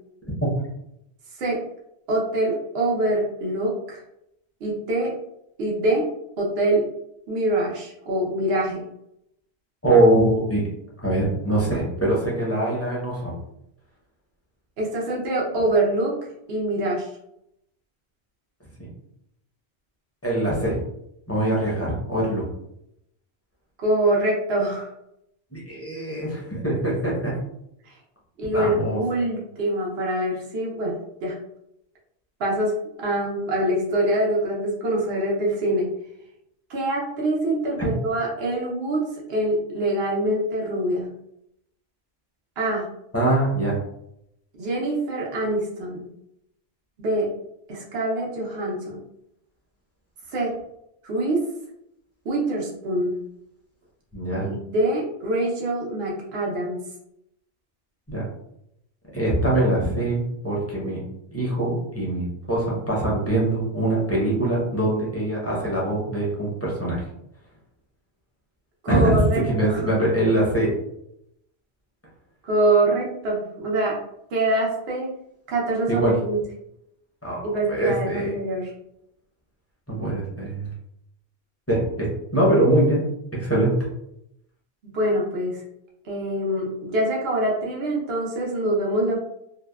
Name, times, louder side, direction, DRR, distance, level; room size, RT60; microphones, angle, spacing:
voice 1, 2.1-4.0 4.6-5.1 5.6-6.0 6.4-6.8 7.3-8.8 14.8-16.1 16.5-17.1 23.8-24.9 27.9-28.0 28.4-30.9 31.2-31.3 32.4-32.7 33.0-35.9 36.7-41.1 42.6-42.9 44.6-46.1 47.0-47.3 47.7-49.0 50.3-50.5 51.0-51.4 52.2-53.2 54.4-56.8 68.8-69.8 72.5-74.0 74.3-75.1 75.5-76.4 77.4-78.7 84.9-85.6 86.0-89.2, right 1 dB, 70° right, -3 dB, 1.0 m, -24 dB
voice 2, 9.8-10.6 11.0-13.3 20.2-20.8 21.3-22.4 25.5-27.3 28.5-29.0 43.1-43.8 54.1-54.5 58.1-58.2 59.1-61.0 61.3-67.0 68.9-70.7 75.9-76.2 77.2-78.3 79.9-80.7 81.7-83.1 83.3-83.7, right 1 dB, 15° left, -6 dB, 0.6 m, -23 dB
2.7 x 2.2 x 2.2 m, 0.78 s
omnidirectional pair, 1.1 m